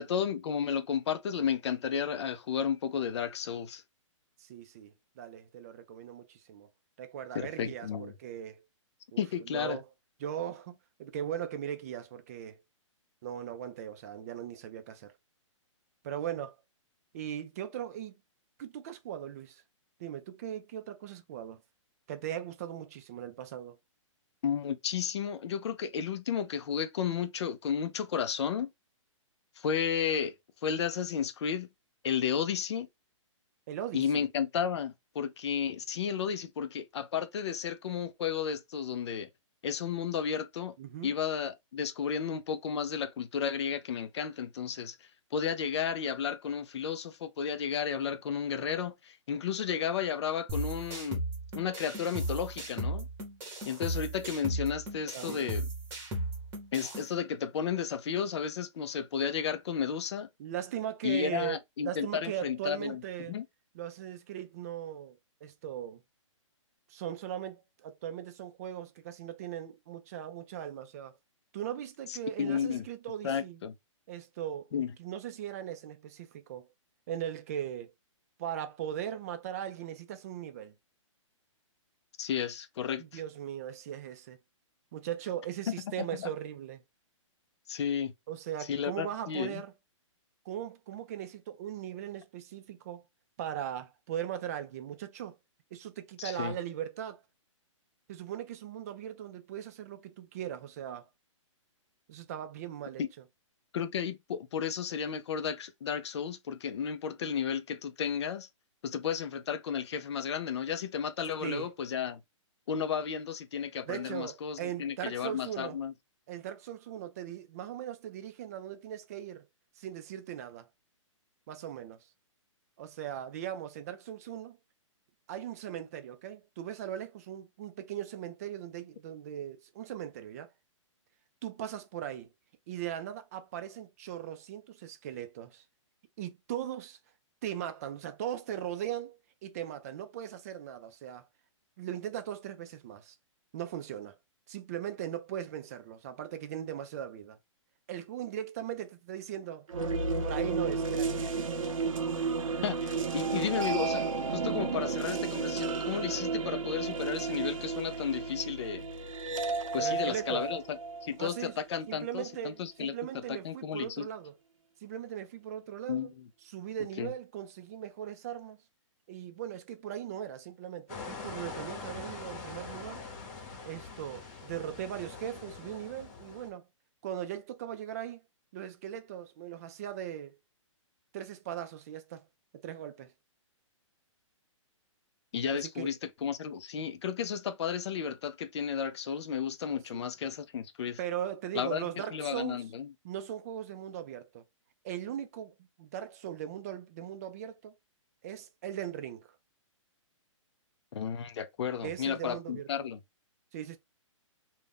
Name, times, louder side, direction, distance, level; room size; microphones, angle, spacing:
voice 1, 0.0-3.8 7.3-8.1 9.2-9.8 24.4-28.7 29.6-30.3 30.6-31.7 32.0-32.9 33.9-39.3 39.6-40.7 41.0-44.9 45.3-51.2 51.5-53.1 53.7-55.7 56.7-60.3 61.0-63.0 63.3-63.4 72.4-72.8 73.2-73.7 74.7-74.9 82.2-83.0 85.7-85.8 87.7-88.1 88.7-89.6 96.2-96.5 103.0-103.1 103.7-108.5 108.8-112.2 112.7-115.9 152.6-154.1 154.3-158.8 159.7-160.6 161.0-162.9 163.4-164.1 165.9-166.1 167.0-167.1 185.3-186.0 186.2-191.0 191.5-191.8 192.1-192.9 200.9-203.0, left 7 dB, 55° left, 0.5 m, -33 dB
voice 2, 4.4-6.7 7.0-8.6 9.1-9.9 10.2-12.6 13.2-15.1 16.0-16.6 17.1-18.1 18.6-19.6 20.0-21.6 22.1-23.8 33.7-34.3 40.8-41.1 55.1-55.6 60.4-63.4 63.7-66.0 66.9-71.2 71.5-73.6 74.1-76.7 77.1-77.9 78.4-80.7 83.0-84.4 84.9-86.8 88.3-89.7 90.5-93.0 93.4-95.4 95.7-97.2 98.1-101.1 102.1-103.0 111.4-111.7 113.9-115.8 116.3-119.5 119.8-120.7 121.5-122.0 122.8-124.6 125.3-130.5 131.4-132.3 132.7-135.6 136.2-137.0 137.4-141.3 141.8-143.2 143.5-144.2 144.5-147.4 147.9-149.7 150.2-151.5 159.8-160.5 161.2-161.6 161.9-164.4 164.8-166.1 166.4-168.6 169.1-173.0 173.6-176.7 177.0-178.2 178.5-180.4 181.1-182.3 182.5-183.1 185.5-185.9 189.9-190.1 191.0-192.6 193.0-194.4 194.8-197.7 198.2-199.3 201.8-202.7 203.5-203.8, right 10 dB, 30° right, 0.4 m, -39 dB
sound 1, 50.5-57.1, right 1 dB, 15° right, 0.9 m, -36 dB
sound 2, 149.7-161.8, right 4 dB, 90° right, 0.7 m, -32 dB
sound 3, 170.9-176.5, left 4 dB, 30° left, 1.0 m, -43 dB
2.5 x 2.1 x 3.4 m
hypercardioid pair, 155°, 17 cm